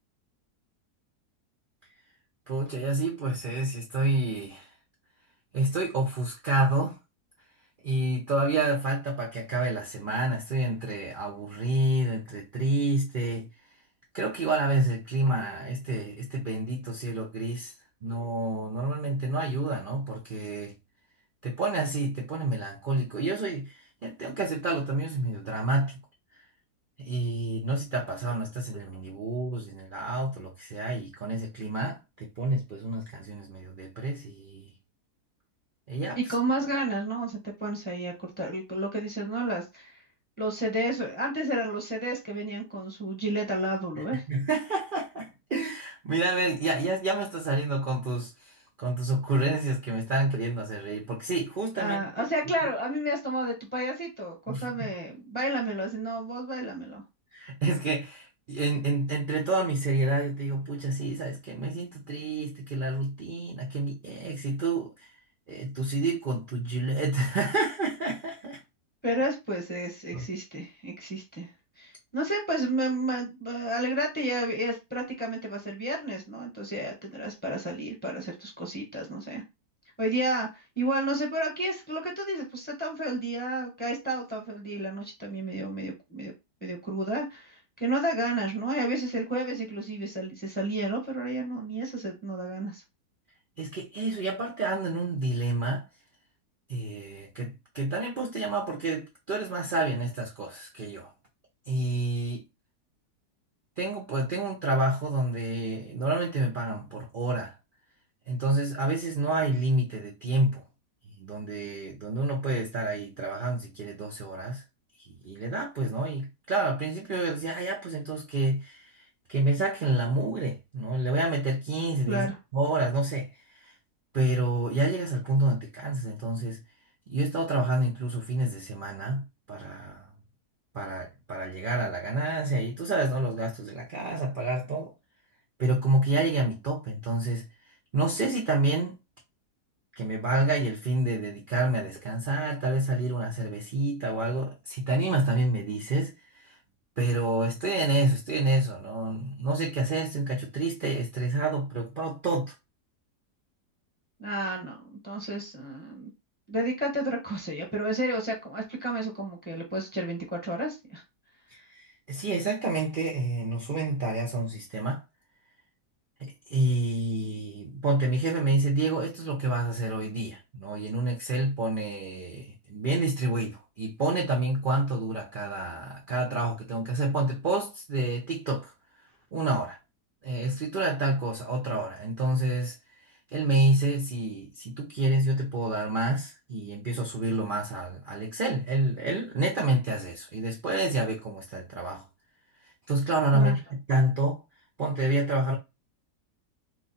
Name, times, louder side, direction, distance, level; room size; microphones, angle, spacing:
voice 1, 2.5-4.7 5.5-7.0 7.8-13.5 14.1-17.7 18.0-20.7 21.4-26.0 27.0-34.7 35.9-36.2 44.3-52.1 54.5-54.6 57.3-65.1 65.5-68.6 70.1-70.2 93.6-95.9 96.7-101.1 101.7-102.4 103.8-107.5 108.3-110.6 111.2-114.6 115.2-118.9 119.3-123.3 123.6-123.7 124.1-126.6 127.1-130.0 130.7-134.9 135.6-137.5 137.9-139.0 140.0-146.1 146.4-146.6 147.0-152.5 161.5-165.0 166.2-178.7 179.3-179.8 180.2-182.7 183.3-192.0 192.9-194.4 194.8-195.6, right 2 dB, 65° right, 0.5 m, -28 dB
voice 2, 36.1-40.0 40.4-44.2 51.8-57.0 69.0-71.5 71.8-79.4 80.0-86.3 86.6-92.8 122.1-122.3 154.2-156.1 156.5-161.0 193.3-193.5, right 1 dB, 5° left, 0.8 m, -31 dB
3.0 x 2.3 x 4.0 m
omnidirectional pair, 1.8 m